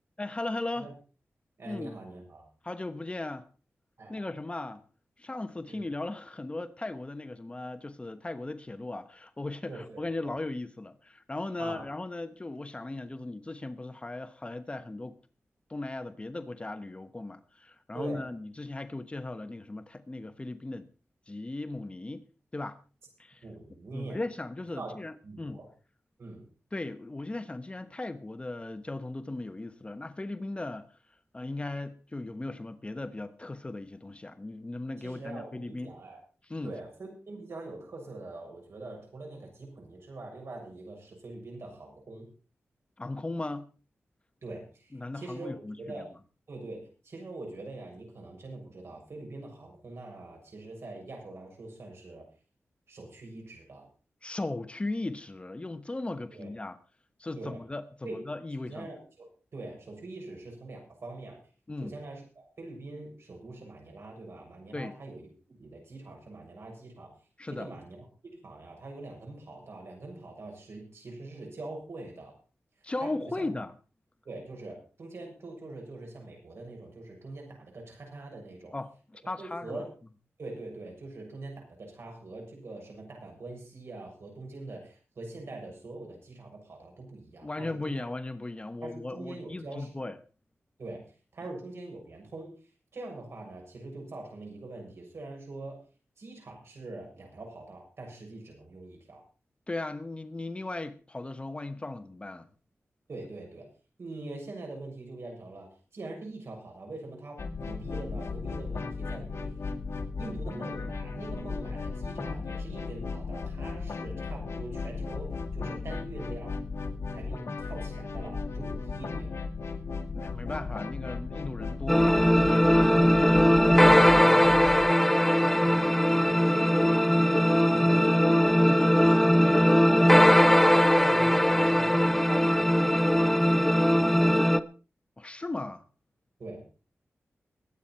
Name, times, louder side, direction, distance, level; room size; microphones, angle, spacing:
voice 1, 0.2-0.9 1.6-2.0 2.6-3.5 4.1-4.8 5.2-15.1 15.7-20.8 21.3-22.2 22.5-22.8 23.2-23.4 23.9-25.6 26.7-30.9 31.3-35.9 36.5-36.7 43.0-43.7 44.9-46.0 54.2-56.8 57.2-58.9 61.7-61.9 64.7-64.9 67.4-67.7 72.8-73.7 78.7-79.8 87.4-90.2 99.7-102.5 115.8-115.9 120.1-122.1 135.2-135.8, left 2 dB, 25° left, 1.1 m, -37 dB
voice 2, 1.6-2.5 4.0-4.3 5.7-5.8 9.7-10.4 11.6-11.8 17.9-18.3 23.4-24.2 24.7-25.0 25.2-25.7 26.2-26.5 35.0-36.2 36.6-42.3 44.4-46.1 46.5-52.3 52.9-53.9 56.3-56.5 57.4-57.6 58.0-58.2 58.6-61.4 61.8-67.2 67.5-72.4 73.0-73.5 74.2-78.8 79.4-79.9 80.4-88.0 88.8-90.0 90.8-92.6 92.9-95.8 96.2-99.2 103.1-103.7 104.0-109.5 110.2-116.6 117.1-119.4 122.9-123.2 123.6-129.6 129.9-130.3 131.0-133.4 133.8-134.4 136.4-136.6, right 2 dB, 65° right, 7.3 m, -43 dB
sound 1, 107.4-124.9, left 4 dB, 70° left, 2.1 m, -36 dB
sound 2, 121.9-134.6, equal, 5° left, 0.8 m, -21 dB
21.5 x 9.2 x 4.4 m
wide cardioid pair, 105°, 5 cm